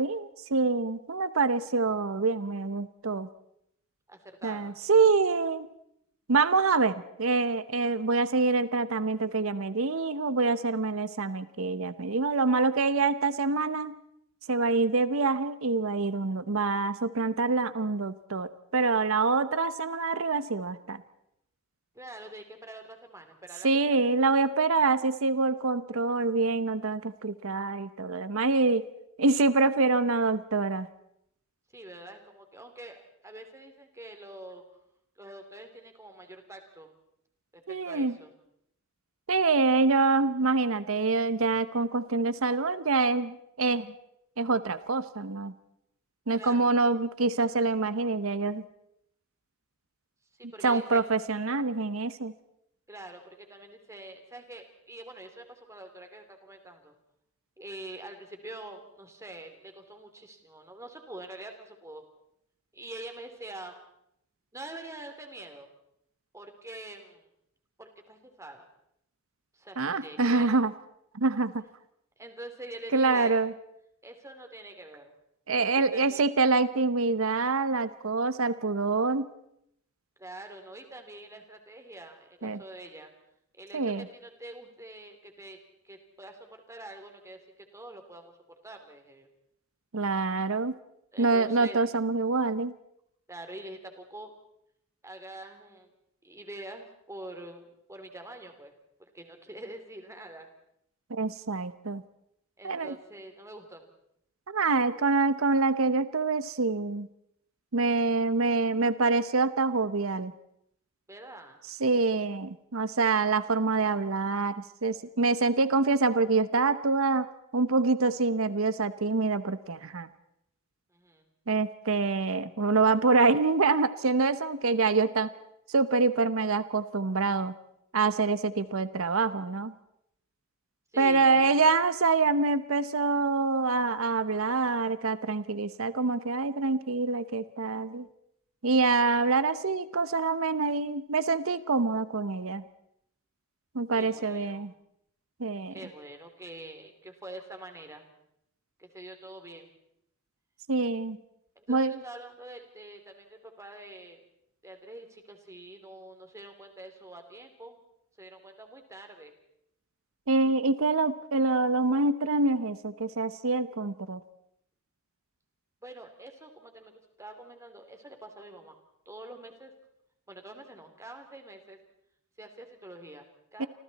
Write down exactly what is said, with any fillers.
Sí, sí, no me pareció bien, me gustó. Ah, Acertada. sí, vamos a ver. eh, eh, voy a seguir el tratamiento que ella me dijo, voy a hacerme el examen que ella me dijo. Lo malo que ella esta semana se va a ir de viaje y va a ir un- va a suplantarla un doctor. Pero la otra semana de arriba sí va a estar. Claro, tienes que esperar otra semana, esperarla bien. Sí, la voy a esperar, así sigo el control bien, no tengo que explicar y todo lo demás. Y, y sí prefiero una doctora. Sí, ¿verdad? Es como que, aunque a veces dicen que lo- los doctores tienen como mayor tacto respecto a Sí, eso. sí, ellos, imagínate, ellos ya con cuestión de salud ya es, es, es otra cosa, ¿no? No es como Claro. uno quizás se lo imagine, ya ellos Sí, porque son dice, profesionales en eso. claro, porque también dice, ¿sabes qué? Y bueno, y eso me pasó con la doctora que está comentando. Eh, al principio, no sé, le costó muchísimo, no, no se pudo, en realidad no se pudo. Y ella me decía, no debería darte miedo, porque, mm, porque estás casada. O sea, así te decía. Ah, Entonces yo le dije, claro. eso no tiene que ver. Eh, el- Este, Existe la intimidad, la cosa, el pudor. claro, ¿no? Y también la estrategia, en el caso Eh, de ella. El hecho que a sí, ti no te guste, que te, que puedas soportar algo, no quiere decir que todos lo podamos soportar, le dije yo. claro. No, no Entonces, todos somos iguales. claro, y le dije, tampoco hagas mm, ideas por, por mi tamaño, pues, porque no quiere decir nada. Exacto. Pero, Entonces, no me gustó. ah, con la, con la que yo estuve, sí. Me, me, me pareció hasta jovial. ¿Verdad? Sí, o sea, la forma de hablar. se- se- Me sentí confianza porque yo estaba toda un poquito así nerviosa, tímida, porque, ajá. Ujú. Este, uno va por ahí haciendo eso, que ya yo están súper, hiper, mega acostumbrado a hacer ese tipo de trabajo, ¿no? Pero Sí, ella, o sea, ya me empezó a, a hablar, que a tranquilizar, como que, ay, tranquila, ¿qué tal? Y a hablar así, cosas amenas, y me sentí cómoda con ella. Me qué pareció bueno, bien. qué Sí, bueno que, que fue de esa manera, que se dio todo bien. sí, Entonces tú muy, estás hablando de, de- también del papá de, de Andrés y chicas, sí, no, no se dieron cuenta de eso a tiempo, se dieron cuenta muy tarde. eh, y que lo, que lo, lo más extraño es eso, que se hacía el control. Bueno, eso, como te me estaba comentando, eso le pasa a mi mamá. Todos los meses, bueno, todos los meses no, cada seis meses se hacía citología. Cada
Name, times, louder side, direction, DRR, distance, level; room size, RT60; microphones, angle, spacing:
voice 1, 0.0-3.3 4.4-5.7 6.3-13.9 14.5-21.0 23.6-28.8 29.2-30.9 37.7-38.2 39.3-43.9 44.4-45.5 46.3-48.6 50.6-52.3 69.8-70.7 71.1-71.6 72.9-73.5 75.5-79.3 82.4-82.6 83.7-84.1 89.9-90.7 91.2-92.7 101.1-102.0 102.6-102.9 104.5-107.1 107.7-110.3 111.8-117.3 117.5-120.1 121.5-125.3 125.7-127.5 127.9-129.7 131.0-138.1 138.6-142.6 143.7-144.7 145.4-145.7 150.7-151.2 151.7-152.0 160.3-164.2 173.6-173.7, right 3 dB, 75° right, 14 dB, 0.9 m, -26 dB
voice 2, 4.1-4.7 21.9-24.0 31.7-34.7 35.2-36.9 37.5-38.3 46.3-46.7 50.4-51.0 52.9-56.9 57.6-62.0 62.7-63.8 64.5-65.7 66.3-67.3 67.8-68.7 69.5-70.5 72.2-73.4 74.0-75.1 75.7-76.3 80.2-83.1 83.6-88.3 88.6-89.3 91.1-91.8 93.3-94.3 95.0-95.9 96.2-98.7 99.0-100.5 102.6-103.8 111.1-111.6 120.9-121.3 130.9-131.5 143.9-144.7 145.7-148.0 148.8-149.7 151.5-154.2 154.6-157.8 158.2-159.3 165.8-166.9 167.2-168.8 169.0-169.8 170.3-171.8 172.4-173.7, right 1 dB, 15° right, 6 dB, 3.0 m, -45 dB
29.5 x 25.5 x 4.2 m, 0.76 s
head